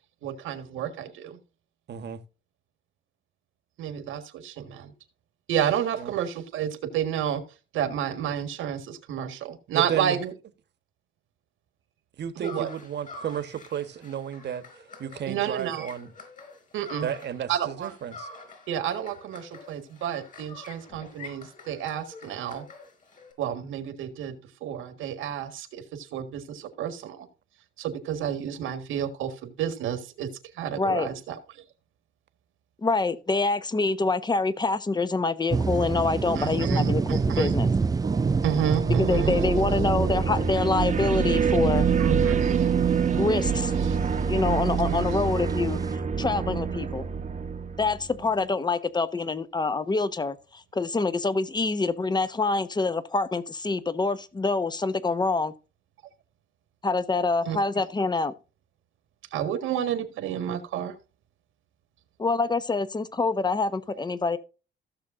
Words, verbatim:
what kind of work I do. Mm-hmm. Maybe that's what she meant. Yeah, I don't have commercial plates, but they know that my, my insurance is commercial. But Not then like, you, you think what? you would want commercial plates knowing that you can't No, no, drive no. on Mm-mm. that, and that's I the don't want, difference. yeah, I don't want commercial plates, but the insurance companies, they ask now, well, maybe they did before, they ask if it's for business or personal. So because I use my vehicle for business, it's Right. categorized that way. Right. They asked me, do I carry passengers in my vehicle? And no, I don't, but I use my vehicle for business. Mm-hmm. Because they, they, they want to know their hi- their liability for risks, you know, on, on, on the road if you traveling with people. That's the part I don't like about being a, uh, a realtor, because it seems like it's always easy to bring that client to that apartment to see, but Lord knows something gone wrong. How does that uh how does that pan out? I wouldn't want anybody in my car. Well, like I said, since COVID, I haven't put anybody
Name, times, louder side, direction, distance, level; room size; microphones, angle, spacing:
voice 1, 0.2-1.4 3.8-4.9 5.5-7.4 7.7-10.2 12.4-12.7 15.3-15.9 16.7-17.1 17.5-18.0 18.7-22.6 23.4-27.3 27.8-30.3 30.6-31.4 36.4-37.6 38.4-39.4 42.0-42.7 43.9-44.0 44.9-45.0 57.5-57.6 59.3-60.9, right 9 dB, 85° right, 1.7 m, -30 dB
voice 2, 1.9-2.2 6.0-6.1 9.7-10.3 12.2-14.6 15.0-16.1 17.0-18.3, right 9 dB, 60° right, 1.3 m, -33 dB
sound 1, 12.4-17.5 17.8-23.3, left 2 dB, 40° left, 4.9 m, -46 dB
voice 3, 30.8-31.1 32.8-37.7 39.0-41.8 43.2-43.7 44.3-45.8 46.2-47.1 47.8-55.5 56.8-58.3 62.2-64.4, left 3 dB, 20° left, 1.0 m, -26 dB
sound 2, 35.5-45.9, right 4 dB, 20° right, 0.4 m, -29 dB
sound 3, 38.0-48.2, right 6 dB, 40° right, 1.0 m, -26 dB
16.0 x 6.6 x 2.6 m
cardioid pair, 90°, 20 cm